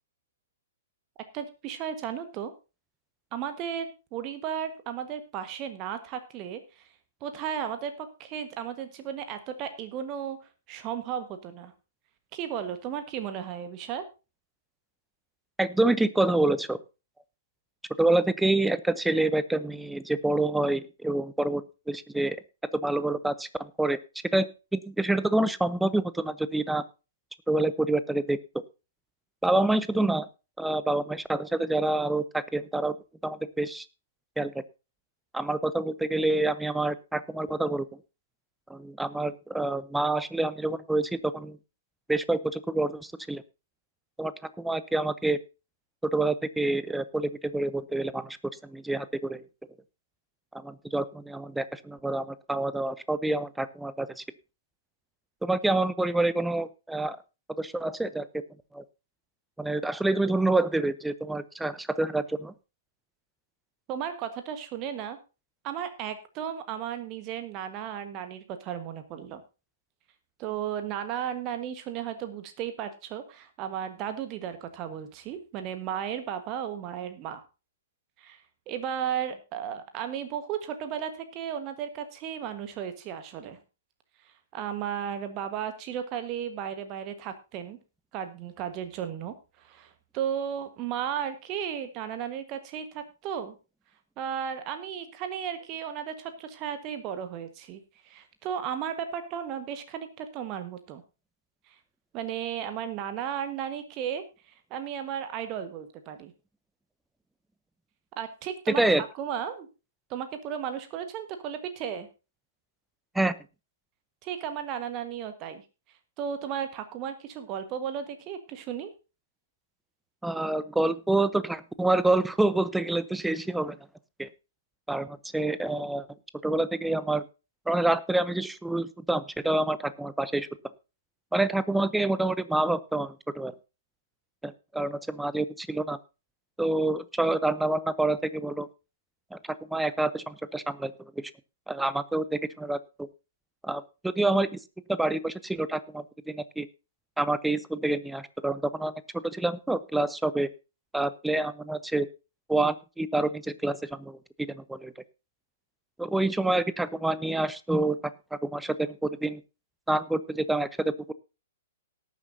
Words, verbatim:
একটা বিষয় জানো তো, আমাদের পরিবার আমাদের পাশে না থাকলে বোধহয় আমাদের পক্ষে আমাদের জীবনে এতটা এগোনো সম্ভব হতো না। কি বলো, তোমার কি মনে হয় এ বিষয়ে? একদমই ঠিক কথা বলেছো। ছোটবেলা থেকেই একটা ছেলে বা একটা মেয়ে যে বড় হয় এবং পরবর্তীতে সে যে এত ভালো ভালো কাজ কাম করে, সেটা সেটা তো কখনো সম্ভবই হতো না যদি না ছোটবেলায় পরিবার তাকে দেখতো। বাবা মাই শুধু না, আহ, বাবা মায়ের সাথে সাথে যারা আরো থাকেন তারাও কিন্তু আমাদের বেশ খেয়াল রাখে। আমার কথা বলতে গেলে আমি আমার ঠাকুমার কথা বলবো। কারণ আমার আহ, মা আসলে আমি যখন হয়েছি তখন বেশ কয়েক বছর খুব অসুস্থ ছিলেন। তোমার ঠাকুমাকে আমাকে ছোটবেলা থেকে আহ, কোলে পিঠে করে বলতে গেলে মানুষ করছেন নিজে হাতে করে। আমার তো যত্ন নেওয়া, আমার দেখাশোনা করা, আমার খাওয়া দাওয়া সবই আমার ঠাকুমার কাছে ছিল। তোমার কি এমন পরিবারে কোনো আহ সদস্য আছে যাকে তোমার মানে আসলেই তুমি ধন্যবাদ দেবে যে তোমার সা- সাথে থাকার জন্য? তোমার কথাটা শুনে না আমার একদম আমার নিজের নানা আর নানির কথার মনে পড়লো। তো নানা আর নানি শুনে হয়তো বুঝতেই পারছো, আমার দাদু দিদার কথা বলছি, মানে মায়ের বাবা ও মায়ের মা। এবার আহ, আমি বহু ছোটবেলা থেকে ওনাদের কাছেই মানুষ হয়েছি আসলে। আমার বাবা চিরকালই বাইরে বাইরে থাকতেন কাজ- কাজের জন্য। তো মা আর কি নানা নানির কাছেই থাকতো। আর আমি এখানেই আর কি ওনাদের ছত্রছায়াতেই বড় হয়েছি। তো আমার ব্যাপারটাও না বেশ খানিকটা তোমার মতো। মানে আমার নানা আর নানিকে আমি আমার আইডল বলতে পারি। আর ঠিক তোমার সেটাই আর কি। ঠাকুমা তোমাকে পুরো মানুষ করেছেন তো কোলে পিঠে। হ্যাঁ, হ্যাঁ। ঠিক আমার নানা নানিও তাই। তো তোমার ঠাকুমার কিছু গল্প বলো দেখি, একটু শুনি। আহ গল্প তো ঠাকুমার গল্প বলতে গেলে তো শেষই হবে না আজকে। কারণ হচ্ছে আহ ছোটবেলা থেকেই আমার মানে রাত্রে আমি যে শু- শুতাম সেটাও আমার ঠাকুমার পাশেই শুতাম। মানে ঠাকুমাকে মোটামুটি মা ভাবতাম আমি ছোটবেলায়। কারণ হচ্ছে মা যেহেতু ছিল না, তো রান্না বান্না করা থেকে বলো, আহ, ঠাকুমা একা হাতে সংসারটা সামলাইতো ওই সময়। আর আমাকেও দেখে শুনে রাখতো। আহ, যদিও আমার স্কুলটা বাড়ির পাশে ছিল, ঠাকুমা প্রতিদিন আর কি আমাকে স্কুল থেকে নিয়ে আসতো। কারণ তখন অনেক ছোট ছিলাম, তো ক্লাস সবে প্লে মনে হচ্ছে ওয়ান কি তারও নিচের ক্লাসে সম্ভবত কি যেন বলে ওইটাকে। তো ওই সময় আর কি ঠাকুমা নিয়ে আসতো। ঠাক- ঠাকুমার সাথে আমি প্রতিদিন স্নান করতে যেতাম একসাথে পুকুর।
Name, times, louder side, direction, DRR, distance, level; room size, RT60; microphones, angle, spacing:
voice 1, 1.2-2.5 3.3-6.9 7.2-10.4 10.7-11.7 12.3-14.1 63.9-65.2 65.6-69.4 70.4-77.4 78.2-78.4 78.7-83.6 84.5-87.8 88.1-93.5 94.2-101.0 101.7-101.8 102.1-106.3 108.2-108.8 109.2-109.7 110.1-112.1 114.2-115.6 116.2-118.9, right 9 dB, 30° right, 8 dB, 1.4 m, -34 dB
voice 2, 15.6-16.8 18.0-22.4 22.7-24.0 24.3-26.8 27.5-28.4 29.4-30.3 30.6-33.0 33.2-33.8 34.4-34.6 35.3-37.9 38.7-41.6 42.1-43.4 44.2-44.3 44.6-45.4 46.1-49.4 50.5-54.2 55.4-57.2 57.6-58.4 58.7-58.8 59.6-62.5 108.7-109.0 113.1-113.4 120.2-123.8 124.2-124.3 124.9-126.0 126.4-127.2 127.7-130.5 131.3-133.5 134.4-136.0 136.6-138.7 139.3-141.3 141.7-142.8 143.6-144.6 144.9-146.7 147.2-150.5 150.9-152.1 152.5-154.2 154.5-154.9 156.0-159.4 159.9-161.1, right 2 dB, 5° right, 15 dB, 0.7 m, -27 dB
18.0 x 9.6 x 2.7 m, 0.29 s
figure-of-eight pair, 115°, 0 cm